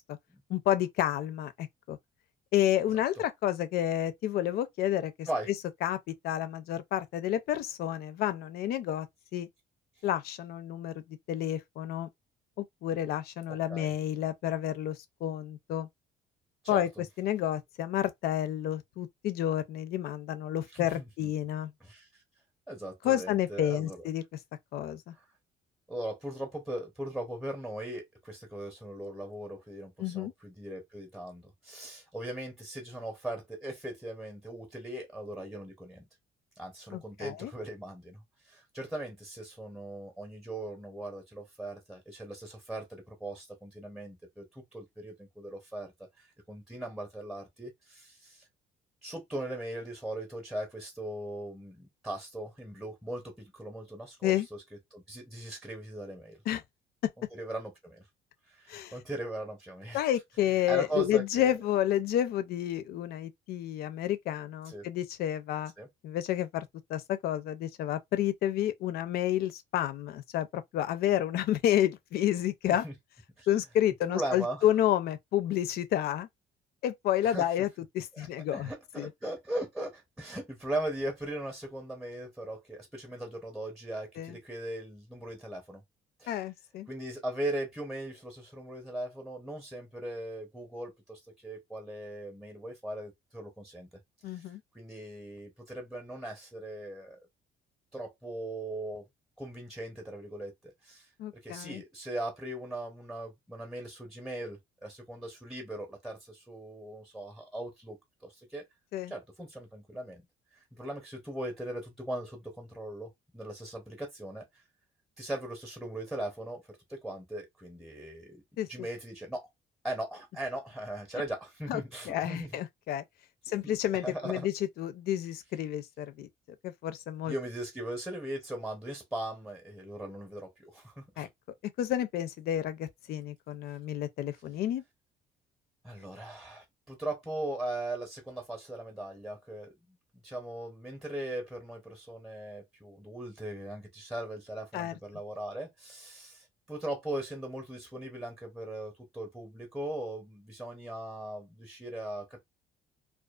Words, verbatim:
un po' di calma, ecco. E Esatto. un'altra cosa che ti volevo chiedere, che Vai. spesso capita alla maggior parte delle persone, vanno nei negozi, lasciano il numero di telefono, oppure lasciano la Okay. mail per aver lo sconto. Poi Certo. questi negozi a martello tutti i giorni gli mandano l'offertina. Cosa ne Esattamente. Allora pensi di questa cosa? allora purtroppo pe purtroppo per noi queste cose sono il loro lavoro, quindi non Mh-mh. possiamo più dire più di tanto. Ovviamente se ci sono offerte effettivamente utili, allora io non dico niente. Anzi sono contento Okay. che me le mandino. Certamente se sono ogni giorno: "Guarda c'è l'offerta" e c'è la stessa offerta riproposta continuamente per tutto il periodo in cui dell'offerta e continua a martellarti, sotto nelle mail di solito c'è questo, mhmm, tasto in blu molto piccolo, molto Sì. nascosto, scritto: "Dis disiscriviti dalle mail. Non ti arriveranno più mail. Non ti arriveranno più mail." Sai È una che cosa che leggevo leggevo di un I T americano Sì. che diceva, Sì. invece che far tutta 'sta cosa, diceva: "Apritevi una mail spam", cioè proprio avere una mail fisica con Il scritto, non so, il problema tuo nome, pubblicità, e poi la dai a tutti 'sti negozi. Il problema di aprire una seconda mail però che specialmente al giorno d'oggi, è che ti Sì. richiede il numero di telefono. Eh, sì. Quindi s avere più mail sullo stesso numero di telefono, non sempre Google, piuttosto che quale mail vuoi fare, te lo consente. Mh-mh. Quindi potrebbe non essere troppo "convincente" tra virgolette. Perché Okay. sì, se apri una una una mail su Gmail, e la seconda su Libero, la terza su, non so, O Outlook piuttosto che Sì. certo funziona tranquillamente. Il problema è che se tu vuoi tenere tutte quante sotto controllo, nella stessa applicazione, ti serve lo stesso numero di telefono per tutte quante, quindi Sì, sì, Gmail ti sì. dice: "No, eh no, eh no, eh ce l'hai già." Okay, okay. Semplicemente come dici tu, disiscrivi il servizio, che forse è Io molto mi disiscrivo del servizio, mando in spam e allora non li vedrò più. Ecco, e cosa ne pensi dei ragazzini con mille telefonini? Allora, purtroppo è la seconda faccia della medaglia che, diciamo, mentre per noi persone più adulte, che anche ci serve il telefono anche per Certo. lavorare, purtroppo essendo molto disponibile anche per tutto il pubblico, bisogna riuscire a cap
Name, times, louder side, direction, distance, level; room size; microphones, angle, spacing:
voice 1, 0.5-2.0 2.5-5.3 5.8-9.1 9.3-9.5 10.0-12.1 12.6-15.9 16.7-16.9 17.2-21.7 23.0-24.2 24.7-25.1 30.0-30.3 36.9-37.5 54.2-54.5 56.5-56.6 57.0-57.1 58.7-59.0 59.9-65.7 66.0-72.8 73.5-76.3 76.8-77.7 77.9-78.7 79.0-79.1 84.2-84.4 86.3-86.9 94.2-94.6 101.2-101.8 108.9-109.1 118.6-118.7 121.7-123.0 123.5-126.3 126.6-127.3 131.2-131.3 131.8-134.8 144.7-145.0, left 12 dB, 65° left, 0.4 m, -30 dB
voice 2, 13.5-13.9 16.6-17.0 20.7-21.3 21.8-22.2 22.7-24.1 25.1-25.2 25.9-36.1 36.6-48.4 49.0-54.3 54.9-56.4 57.2-58.0 58.5-60.1 60.7-61.5 64.6-64.9 65.8-65.9 72.7-72.9 73.4-73.5 74.0-74.6 77.2-77.5 78.1-85.8 86.2-86.4 86.9-93.9 94.3-94.4 94.7-97.2 97.9-99.0 99.4-101.1 101.4-108.6 109.1-110.3 110.5-114.4 115.2-118.4 118.7-119.5 119.8-122.5 123.6-124.5 127.3-131.3 135.8-140.0 140.2-152.4, right 1 dB, ahead, 0.7 m, -39 dB
2.4 x 2.3 x 2.3 m
cardioid pair, 110°, 17 cm